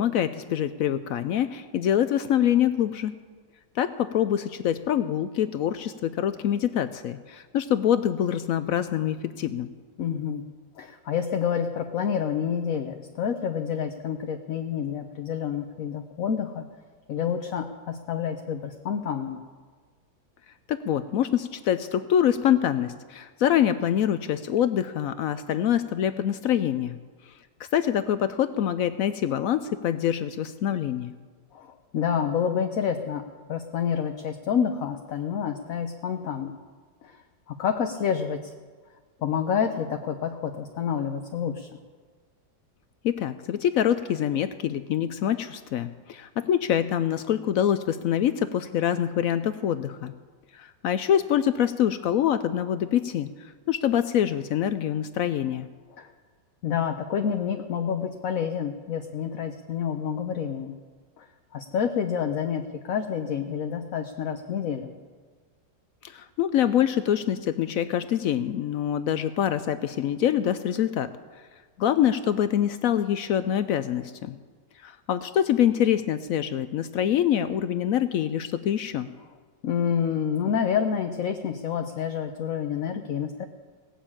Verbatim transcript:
помогает избежать привыкания и делает восстановление глубже. Так попробуй сочетать прогулки, творчество и короткие медитации, ну, чтобы отдых был разнообразным и эффективным. Мгм. А если говорить про планирование недели, стоит ли выделять конкретные дни для определенных видов отдыха или лучше оставлять выбор спонтанным? Так вот, можно сочетать структуру и спонтанность. Заранее планируй часть отдыха, а остальное оставляй под настроение. Кстати, такой подход помогает найти баланс и поддерживать восстановление. Да, было бы интересно распланировать часть отдыха, а остальное оставить спонтанно. А как отслеживать, помогает ли такой подход восстанавливаться лучше? Итак, заведи короткие заметки или дневник самочувствия. Отмечай там, насколько удалось восстановиться после разных вариантов отдыха. А еще используй простую шкалу от одного до пяти, ну, чтобы отслеживать энергию и настроение. Да, такой дневник мог бы быть полезен, если не тратить на него много времени. А стоит ли делать заметки каждый день или достаточно раз в неделю? Ну, для большей точности отмечай каждый день, но даже пара записей в неделю даст результат. Главное, чтобы это не стало еще одной обязанностью. А вот что тебе интереснее отслеживать? Настроение, уровень энергии или что-то еще? М, Ну, наверное, интереснее всего отслеживать уровень энергии и настроения.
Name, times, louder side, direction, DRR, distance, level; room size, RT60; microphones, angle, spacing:
voice 1, 0.0-3.1 3.8-9.7 20.7-27.0 27.6-31.1 43.0-50.1 50.5-53.3 53.7-55.7 66.0-71.1 71.8-74.4 74.8-79.1, left 10 dB, 75° left, 12 dB, 0.7 m, -25 dB
voice 2, 10.0-10.4 10.7-16.6 17.1-19.4 31.5-33.2 33.5-36.6 37.0-38.5 39.2-41.7 55.9-56.1 56.6-60.7 61.2-61.3 61.5-64.9 79.6-83.4, left 7 dB, 60° left, 6 dB, 1.0 m, -28 dB
17.5 x 7.2 x 8.7 m, 1.5 s
omnidirectional pair, 2.0 m